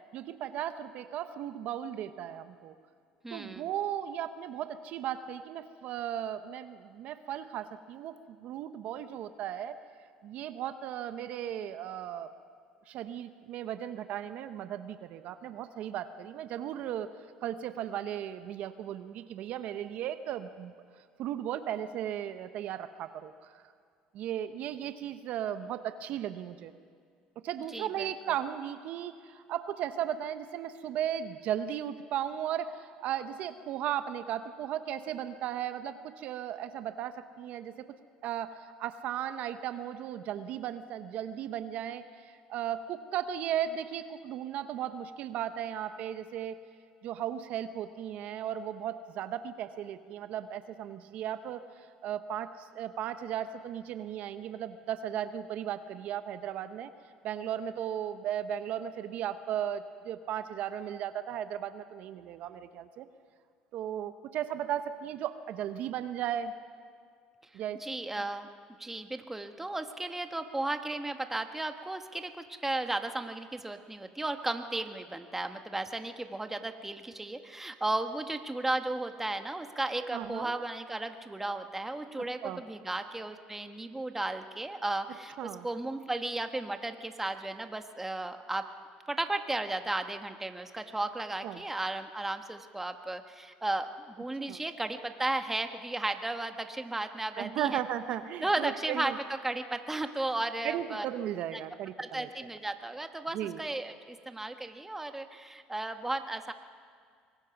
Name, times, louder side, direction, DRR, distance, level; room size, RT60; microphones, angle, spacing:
voice 1, 0.1-2.7 3.3-9.8 10.2-12.3 12.9-17.1 17.4-20.7 21.2-23.6 24.1-26.7 27.4-37.9 38.2-46.6 47.0-51.6 52.0-56.9 57.2-63.1 63.7-66.5 67.5-67.8 68.2-68.3 80.1-80.7 82.1-82.6 85.4-85.7 91.4-91.6 94.5-94.6 97.4-99.2 100.6-102.5 103.3-103.6, right 10 dB, 65° right, 10 dB, 0.9 m, -36 dB
voice 2, 3.2-3.7 27.7-28.1 67.8-68.5 68.8-85.4 85.6-88.7 89.1-97.8 98.4-101.0 101.5-101.6 102.0-106.5, right 2 dB, 10° right, 7 dB, 1.3 m, -34 dB
24.0 x 20.0 x 6.0 m, 2.1 s
supercardioid pair, 85°, 3 cm